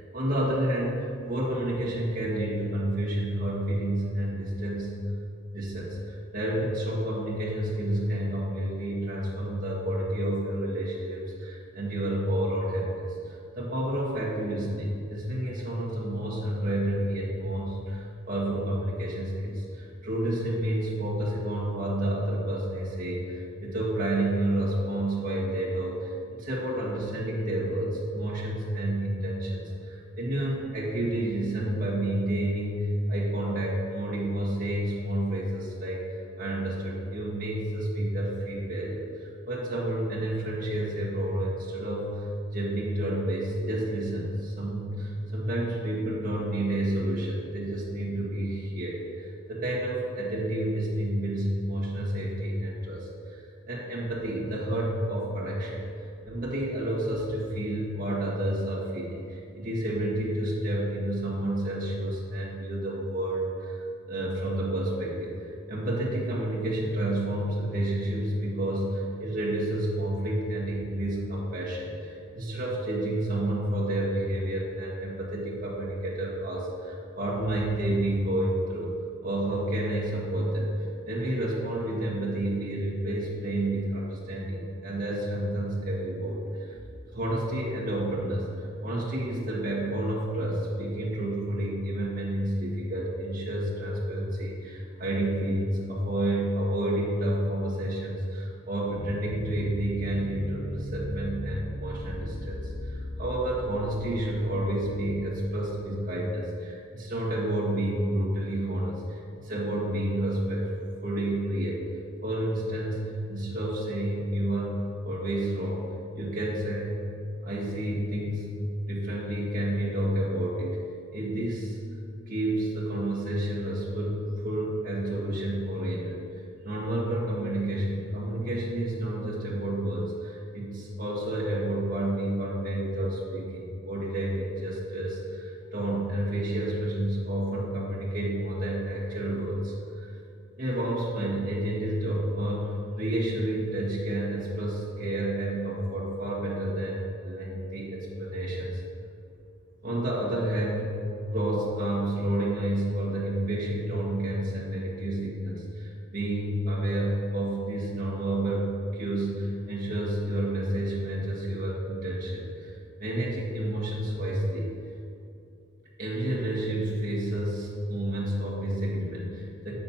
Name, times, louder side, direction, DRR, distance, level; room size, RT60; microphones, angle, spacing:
voice 1, 0.0-4.9 5.5-78.9 79.2-80.7 81.1-86.8 87.1-110.7 111.0-111.8 112.2-115.9 116.1-116.9 117.4-118.5 118.9-120.8 121.1-121.8 122.3-126.2 126.6-140.1 140.6-148.8 149.8-151.0 151.3-162.7 163.0-164.7 166.0-169.7, right 1 dB, 45° right, -6 dB, 1.7 m, -30 dB
sound 1, 98.9-106.0, equal, 55° left, 0.8 m, -38 dB
8.2 x 6.6 x 2.8 m, 2.5 s
head